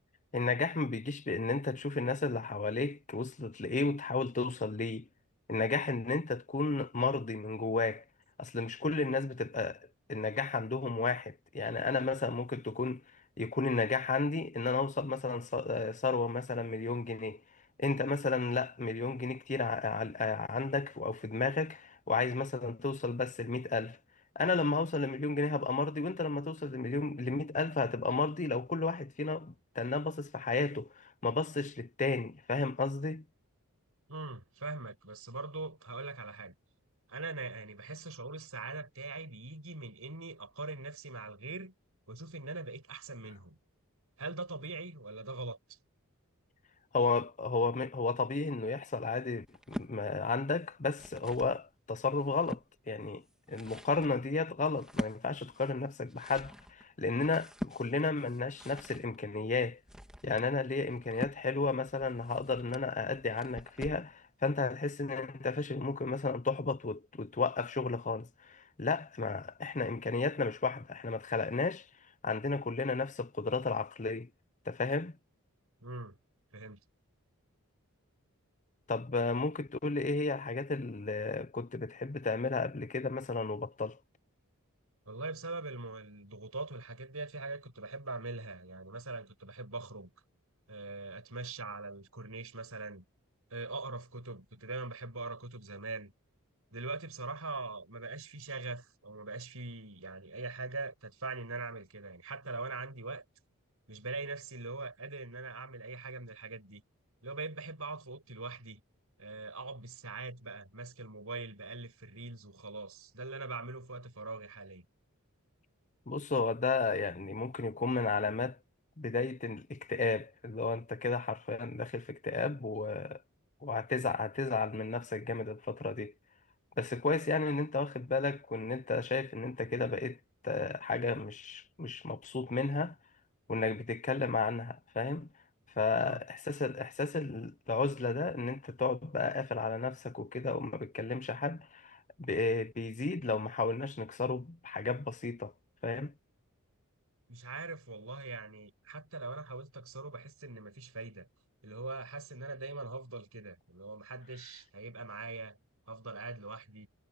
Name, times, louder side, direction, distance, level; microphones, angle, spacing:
voice 1, 0.3-5.1 5.5-8.0 8.4-13.0 13.4-17.4 17.8-24.0 24.4-33.2 46.9-52.6 52.9-53.2 53.5-59.8 60.2-71.9 72.2-74.3 74.7-75.1 78.9-84.0 116.1-118.6 119.0-123.2 123.6-126.1 126.8-130.2 130.4-132.9 133.5-135.3 135.8-145.5 145.8-146.1, left 4 dB, 35° left, 0.7 m, -33 dB
voice 2, 34.1-36.5 37.1-41.7 42.1-43.6 44.2-45.8 75.8-76.2 76.5-76.8 85.1-90.1 90.7-93.0 93.5-96.1 96.7-103.2 103.9-106.8 107.2-108.8 109.2-114.8 136.0-136.2 147.3-151.3 151.6-155.6 155.9-156.9, right 3 dB, 75° right, 6.7 m, -42 dB
sound 1, 49.5-49.9 50.7-51.6 52.1-52.7 53.3-64.1, equal, 5° right, 2.7 m, -44 dB
head